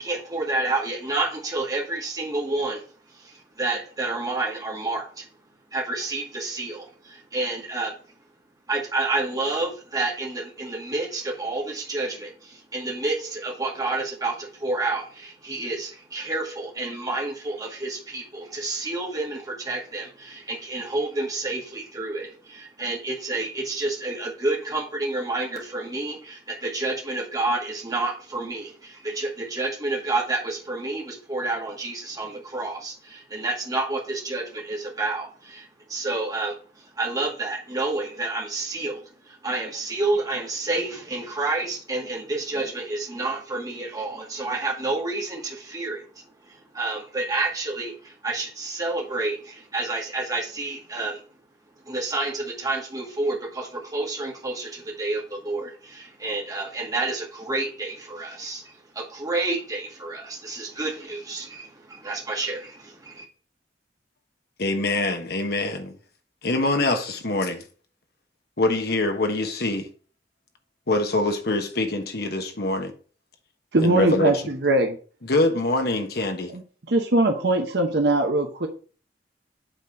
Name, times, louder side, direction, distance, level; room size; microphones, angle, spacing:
voice 1, 0.0-2.8 3.1-5.3 5.7-8.0 8.7-51.2 51.8-63.3, right 2 dB, 20° right, 2.0 m, -29 dB
voice 2, 64.6-66.0 66.4-67.6 68.6-69.9 70.9-72.9 73.8-74.4 75.2-76.5, left 2 dB, 60° left, 1.2 m, -24 dB
voice 3, 73.7-75.0 76.5-76.6 76.9-78.7, right 2 dB, 65° right, 0.9 m, -21 dB
8.1 x 4.0 x 4.6 m
head